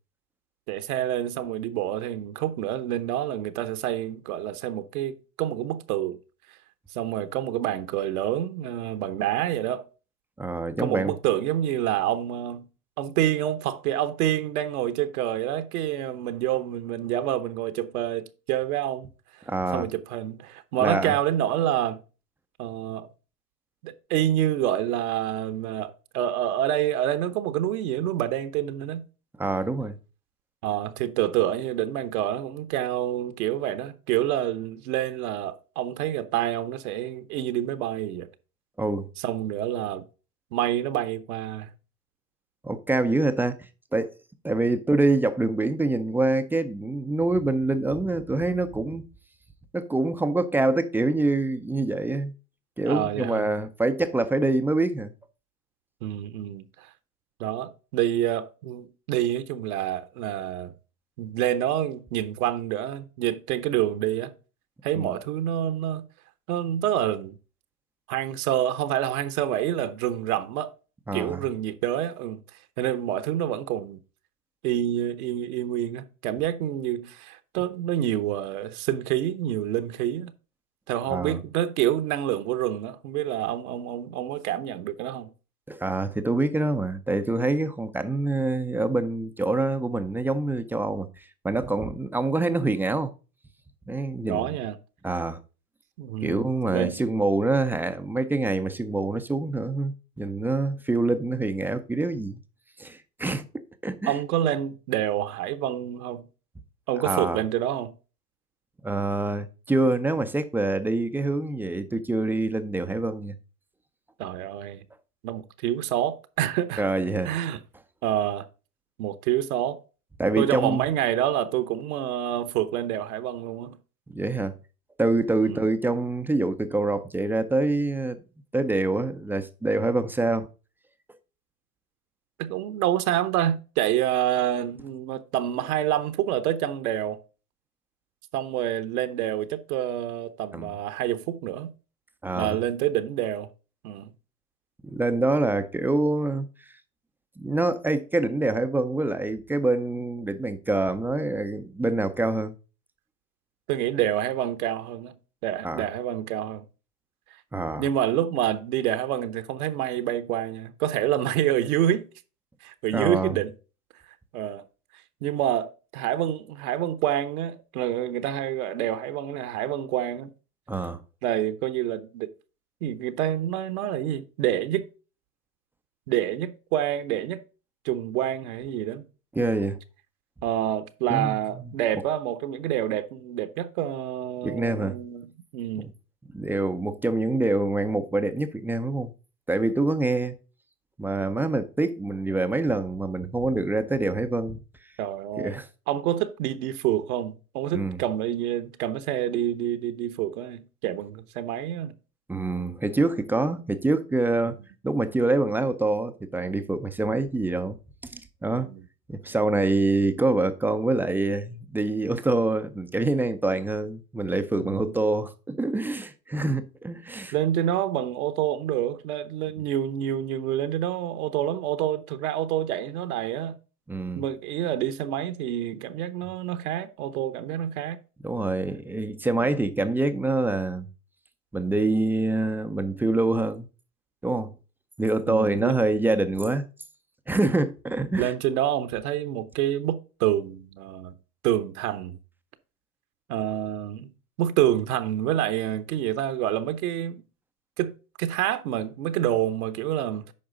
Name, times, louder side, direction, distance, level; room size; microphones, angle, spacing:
voice 1, 0.7-6.2 6.9-9.9 10.8-12.7 13.0-19.4 19.7-22.0 22.6-23.1 23.8-29.1 30.6-38.3 39.2-40.0 40.5-41.7 52.9-53.5 56.0-56.9 57.4-60.7 61.2-64.3 64.8-66.1 66.5-67.4 68.1-70.7 71.1-72.4 72.8-74.0 74.6-80.3 80.9-85.3 94.3-94.7 96.0-96.4 96.7-97.0 104.1-106.3 106.9-107.9 114.2-114.8 115.2-116.8 117.2-117.6 118.0-118.5 119.0-119.8 120.4-123.8 125.4-125.6 132.4-137.2 138.3-141.7 142.4-143.5 143.8-144.1 153.7-155.1 155.4-156.6 157.8-162.1 162.6-163.5 164.3-164.6 165.2-170.3 171.2-172.3 172.8-174.9 176.1-177.4 177.8-179.0 180.4-185.9 195.0-195.5 195.9-201.9 208.5-208.8 214.6-214.9 217.3-223.6 224.2-228.0 229.4-229.6 235.3-235.8 238.2-241.1 241.4-242.2 243.3-244.1 244.4-247.2 247.8-250.3, right 12 dB, 60° right, 0.9 m, -27 dB
voice 2, 10.4-11.1 19.5-19.9 20.8-21.1 29.4-30.0 38.8-39.1 42.6-43.6 43.9-44.1 44.4-49.0 49.7-52.3 52.8-55.1 64.9-65.1 71.1-71.5 81.1-81.4 85.7-93.1 93.9-94.6 95.0-95.4 96.2-102.4 102.8-104.1 107.0-107.4 108.8-113.4 116.8-117.3 120.2-120.9 124.1-124.5 125.0-128.2 128.5-130.5 140.5-140.7 142.2-142.6 144.8-146.5 147.4-152.6 155.6-155.8 157.5-157.9 162.9-163.4 170.7-171.0 179.3-179.8 181.1-181.4 181.6-181.7 184.4-185.0 185.8-185.9 186.3-189.1 189.5-190.3 191.0-194.6 195.4-195.7 197.7-198.0 202.3-204.6 204.8-207.8 208.0-208.7 209.1-217.3 223.9-224.2 228.2-230.9 231.5-233.7 234.2-234.5 235.0-236.7 237.3-238.3, right 2 dB, 5° right, 0.4 m, -26 dB
8.7 x 5.4 x 3.8 m
hypercardioid pair, 95°, 48 cm